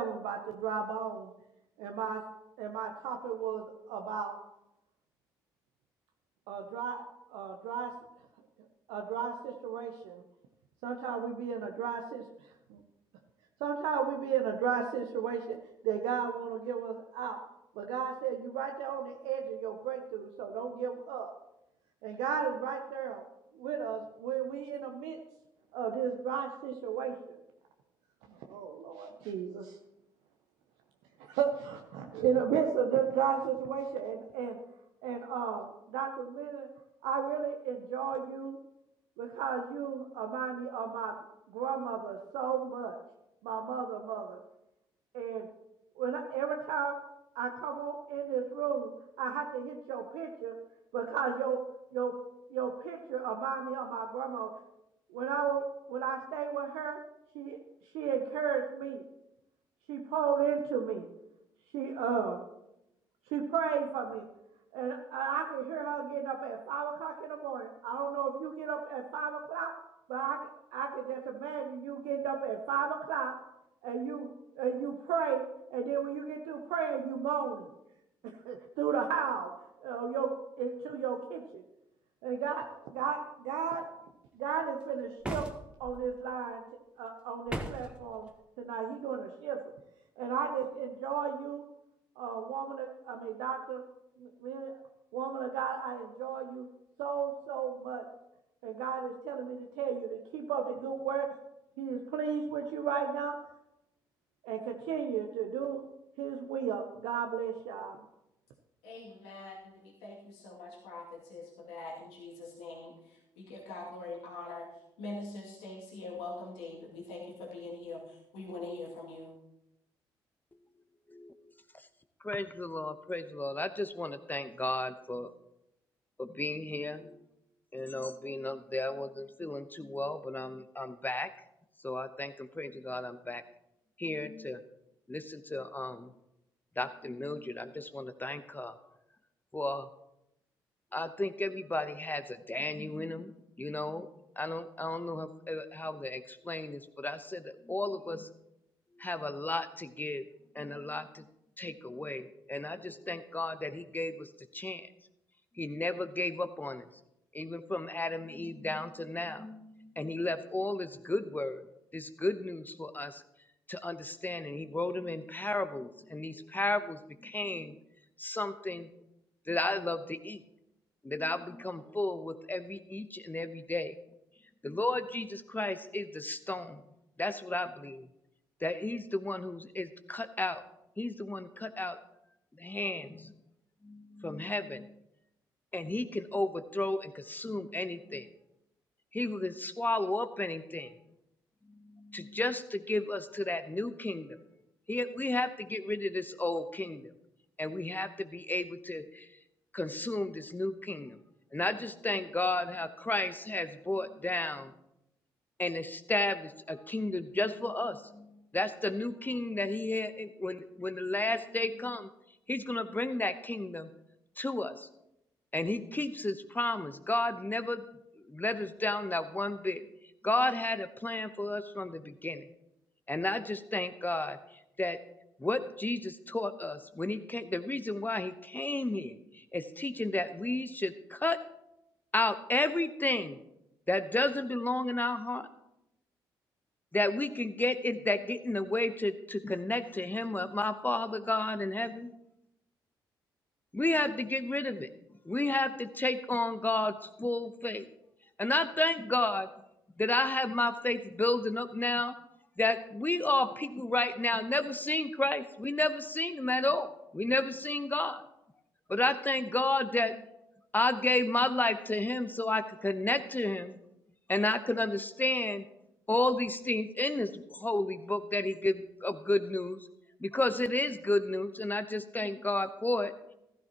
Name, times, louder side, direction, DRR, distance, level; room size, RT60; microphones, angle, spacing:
voice 1, 0.0-1.3 1.8-2.2 2.6-4.4 6.5-7.0 7.3-7.9 8.9-10.2 10.8-12.2 12.7-12.8 13.6-15.6 15.8-17.4 17.8-21.3 22.0-23.2 23.6-25.2 25.7-27.4 28.3-29.8 31.2-34.6 35.0-36.7 37.0-38.6 39.2-41.2 41.5-43.0 43.4-44.4 45.1-45.5 46.0-46.9 47.3-48.9 49.2-50.5 50.9-51.6 51.9-52.1 52.5-54.5 55.1-57.0 57.3-57.6 57.9-59.0 59.9-61.1 61.7-62.4 63.3-64.3 64.7-69.7 70.1-70.4 70.7-73.3 73.8-74.3 74.6-75.4 75.7-77.7 78.4-79.5 79.8-80.3 80.6-81.6 82.2-83.9 84.3-85.5 85.8-86.6 87.0-88.3 88.6-89.6 90.2-91.6 92.2-93.8 94.2-94.7 95.1-96.7 97.0-98.0 98.6-101.3 101.8-103.3 104.4-105.8 106.2-108.0, right 7 dB, 75° right, 3 dB, 0.7 m, -34 dB
sound 1, 85.2-86.0 87.5-88.0, right 1 dB, 10° right, 1.4 m, -37 dB
voice 2, 108.8-112.9 113.4-114.7 115.0-119.3, left 3 dB, 80° left, -3 dB, 2.5 m, -43 dB
voice 3, 122.2-125.3 126.2-127.2 127.7-131.3 131.8-133.4 134.0-134.6 135.1-136.1 136.8-138.7 139.5-139.9 140.9-143.3 143.6-144.1 144.4-148.3 149.0-150.2 150.5-151.2 151.6-154.9 155.6-156.9 157.3-161.7 161.9-163.2 163.7-167.8 168.2-168.9 169.5-170.4 171.0-173.9 174.6-176.8 177.2-178.1 178.6-180.6 181.0-182.0 182.6-183.3 183.8-184.9 185.7-188.3 189.1-190.9 192.0-194.4 194.9-197.1 197.6-199.3 199.7-201.2 201.5-204.7 205.6-208.3 208.5-212.1 212.5-213.9 214.4-214.9 215.5-217.8 218.2-219.8 220.2-222.5 223.1-224.4 224.8-225.0 225.4-229.2 229.5-231.4 232.1-233.4 233.9-235.5 236.9-242.1 243.7-244.9 245.2-247.9 248.4-249.5 250.0-252.1 252.6-258.2 258.9-260.2 260.7-263.8 264.3-265.6 266.1-269.9 270.2-273.1, left 2 dB, 15° left, 10 dB, 0.9 m, -32 dB
15.0 x 13.0 x 3.0 m, 0.85 s
hypercardioid pair, 45°, 11 cm